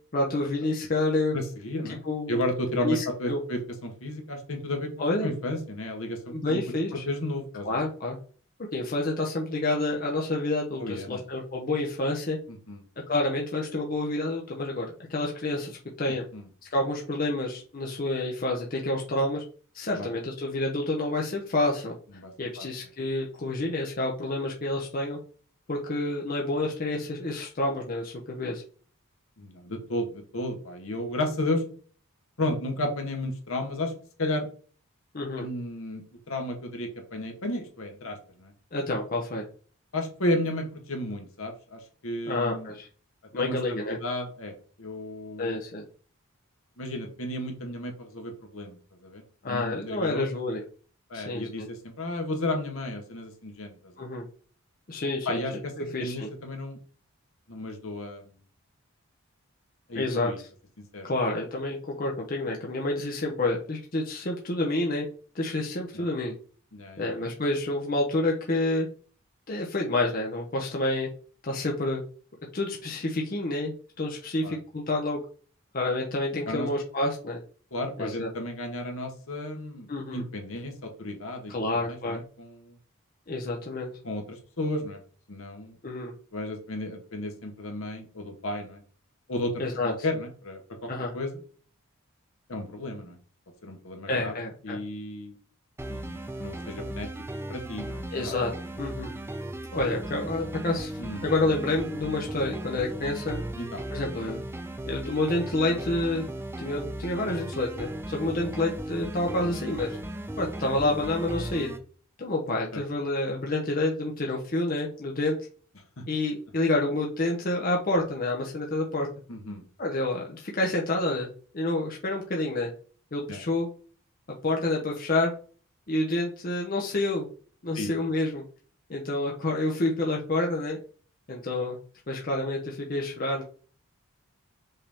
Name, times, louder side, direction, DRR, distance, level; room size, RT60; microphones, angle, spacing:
voice 1, 0.1-1.4 2.0-2.3 2.8-3.4 5.0-5.3 6.2-7.0 7.6-8.2 8.7-12.4 13.1-16.2 16.7-19.4 19.7-21.9 22.4-25.2 25.7-28.6 35.1-35.5 38.7-39.4 42.3-42.9 43.3-44.0 45.4-45.8 49.4-50.6 51.1-51.7 54.0-54.2 54.9-55.4 55.8-56.3 59.9-60.3 61.0-65.1 65.3-66.3 67.0-68.9 69.5-71.1 71.4-72.0 72.5-75.2 75.7-77.4 78.0-78.3 79.9-80.2 81.5-82.2 83.3-83.9 85.8-86.1 89.6-89.9 90.9-91.1 94.1-94.8 98.1-98.5 98.8-99.1 99.7-100.9 101.2-103.4 103.9-104.4 104.8-106.2 106.6-110.0 110.4-111.7 112.2-115.4 116.1-119.1 119.8-121.3 121.5-122.7 123.1-123.7 124.4-125.3 125.9-127.3 127.6-128.4 128.9-130.8 131.3-131.8 132.1-133.4, left 2 dB, 40° left, -1 dB, 0.6 m, -28 dB
voice 2, 1.3-2.0 2.3-6.6 7.1-7.8 10.8-11.2 12.5-12.8 16.3-16.5 19.9-20.1 22.2-22.3 22.6-22.7 29.4-31.6 32.4-33.9 34.2-34.5 35.4-38.5 39.9-42.7 43.4-44.5 44.8-45.6 46.8-48.8 49.0-50.3 51.1-54.1 55.2-55.7 56.0-56.8 57.5-58.2 59.9-60.4 60.9-61.1 65.9-66.0 66.7-67.1 74.4-74.6 76.5-76.7 77.7-82.8 84.0-85.0 85.3-85.8 86.3-88.8 89.3-91.4 92.5-93.2 93.6-94.4 94.6-95.3 95.9-97.1 97.5-98.4 101.0-101.3 103.6-103.8 108.4-108.6 112.7-112.8 116.0-116.1 119.3-119.6 123.3-123.4 127.8-127.9, left 1 dB, 70° left, 4 dB, 1.1 m, -33 dB
sound 1, 95.8-111.8, right 1 dB, 10° right, 0.3 m, -36 dB
5.5 x 2.7 x 3.4 m, 0.42 s
head